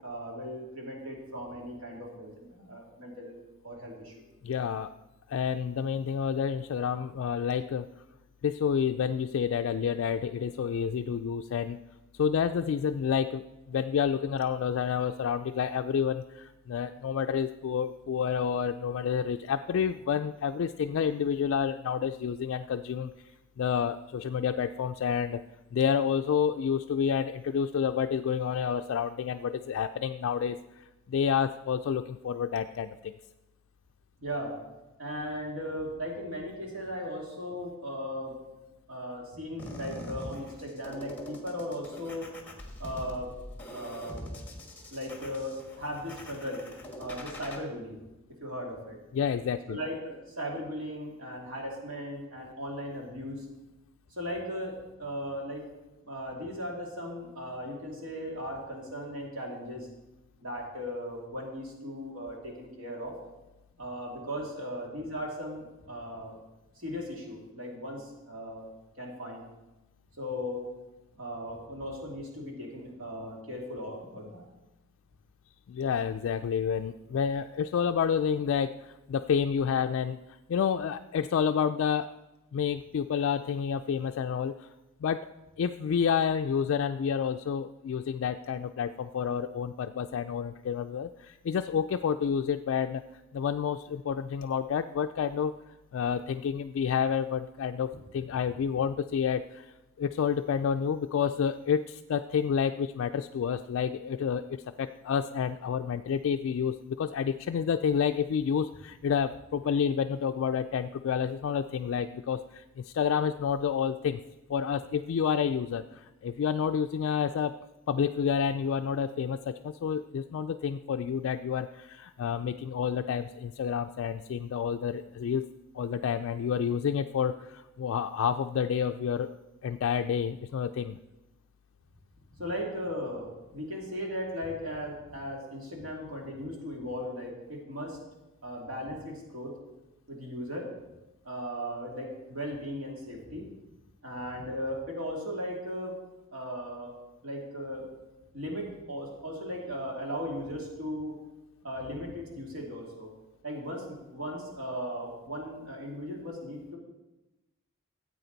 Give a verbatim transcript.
uh, will prevent it from any kind of health, uh, mental or health issue. Yeah, and the main thing about the Instagram, uh, like uh, it is so easy when you say that earlier that it is so easy to use, and so that's the season. Like when we are looking around us and our surrounding, like everyone, uh, no matter is poor, poor or no matter is rich, everyone, every single individual are nowadays using and consuming the social media platforms, and they are also used to be and introduced to the what is going on in our surrounding and what is happening nowadays. They are also looking forward that kind of things. Yeah, and uh, like in many cases, I also uh, uh, seen like uh, on Instagram, like people are also uh, uh, like uh, have this struggle, uh, the cyberbullying, if you heard of it. Yeah, So exactly. like cyberbullying and harassment and online abuse. So like uh, uh, like uh, these are the some uh, you can say are concern and challenges that uh, one needs to uh, taken care of, uh, because uh, these are some uh, serious issue like one's uh, can find. So uh, one also needs to be taken uh, careful of for that. Yeah, exactly. When when it's all about the thing like the fame you have, and you know, uh, it's all about the make people are thinking you're famous and all. But if we are a user and we are also using that kind of platform for our own purpose and own entertainment, well, it's just okay for to use it. But the one most important thing about that, what kind of uh, thinking we have and what kind of thing I we want to see it, it's all depend on you, because uh, it's the thing like which matters to us, like it uh, it's affect us and our mentality if we use, because addiction is the thing like if we use it uh, properly. When you talk about that ten to twelve hours, it's not a thing like, because Instagram is not the all things for us if you are a user. If you are not using uh, as a public figure and you are not a famous such much, so it's not the thing for you that you are uh, making all the times Instagrams and seeing the all the reels all the time, and you are using it for wa- half of the day of your entire day. It's not a thing. So like uh, we can say that like as, as Instagram continues to evolve, like it must uh, balance its growth with the user, uh, with like well-being and safety, and uh, it also like uh, uh, like uh, limit also, also like uh, allow users to uh, limit its usage also. Like once once uh, one uh, individual must need to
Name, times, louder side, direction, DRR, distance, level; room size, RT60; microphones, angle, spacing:
voice 1, 0.0-3.3 3.6-4.1 34.2-34.6 35.0-38.4 38.9-42.3 42.8-43.3 43.7-44.3 44.9-46.6 47.0-48.0 48.4-49.0 49.7-53.4 54.1-55.6 56.0-59.9 60.4-63.1 63.8-66.4 66.7-68.7 69.0-69.4 70.2-70.6 71.1-74.5 97.9-98.0 132.3-138.0 138.4-139.5 140.1-140.7 141.2-143.5 144.0-145.9 146.3-146.9 147.2-147.9 148.3-151.2 151.6-153.1 153.4-156.8, equal, 70° right, -1 dB, 2.6 m, -37 dB
voice 2, 4.4-4.9 5.3-7.9 8.4-11.8 12.1-25.4 25.7-33.1 49.1-49.8 75.7-80.2 80.5-82.1 82.5-84.7 85.0-85.3 85.6-93.0 93.3-95.5 95.9-99.7 100.0-114.2 114.5-117.6 117.9-125.4 125.7-129.3 129.6-131.0, left 7 dB, 65° left, 7 dB, 0.3 m, -29 dB
sound 1, 39.6-47.6, left 1 dB, 10° left, 1.4 m, -44 dB
13.5 x 8.3 x 4.0 m, 1.0 s
head